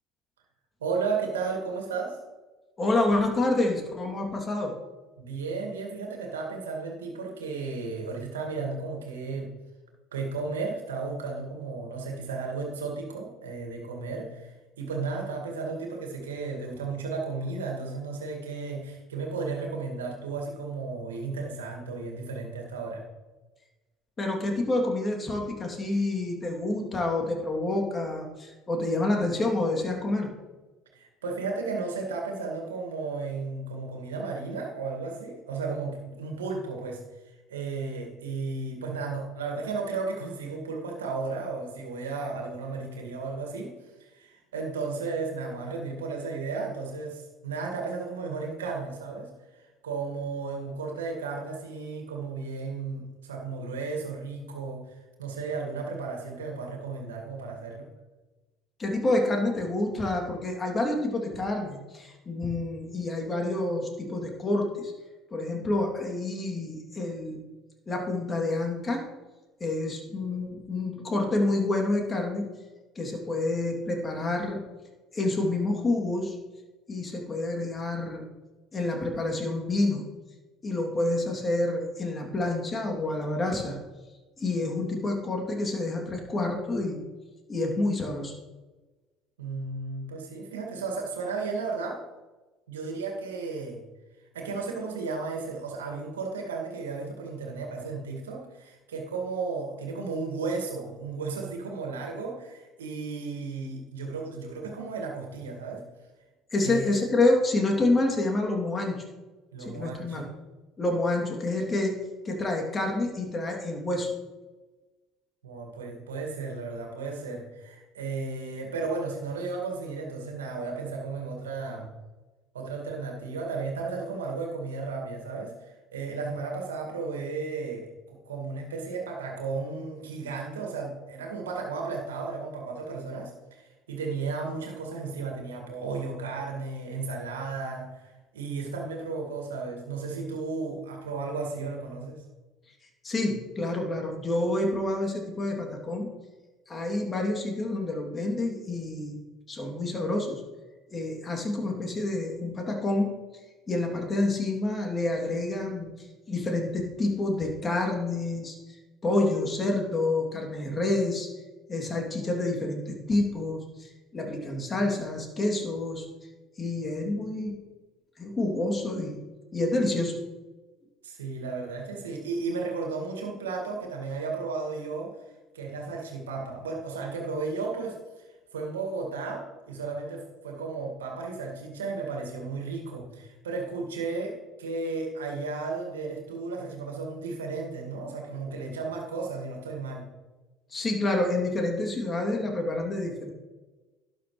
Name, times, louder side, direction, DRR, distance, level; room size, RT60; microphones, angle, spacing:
voice 1, 0.8-2.2 5.2-9.5 10.1-23.0 30.9-43.7 44.0-49.3 49.8-57.9 89.4-92.0 92.7-93.8 94.3-105.8 106.6-107.0 109.5-110.2 115.4-121.9 122.5-142.2 171.0-175.1 175.5-178.2 178.5-190.1, right 4 dB, 85° right, 1 dB, 2.0 m, -34 dB
voice 2, 2.8-4.7 24.2-30.3 58.8-64.9 65.3-67.4 67.9-69.0 69.6-72.5 72.9-74.6 75.1-76.4 76.9-78.2 78.7-80.0 80.6-83.8 84.4-87.0 87.5-88.3 106.5-109.0 109.6-110.3 110.8-111.9 112.2-114.1 143.0-146.1 146.7-149.2 149.5-150.4 150.9-153.1 153.7-158.5 159.0-161.3 161.7-166.0 166.6-167.6 168.2-169.2 169.5-170.1 190.7-193.3, left 2 dB, 30° left, 1 dB, 2.9 m, -28 dB
12.0 x 10.5 x 3.3 m, 1.2 s
hypercardioid pair, 65°, 0 cm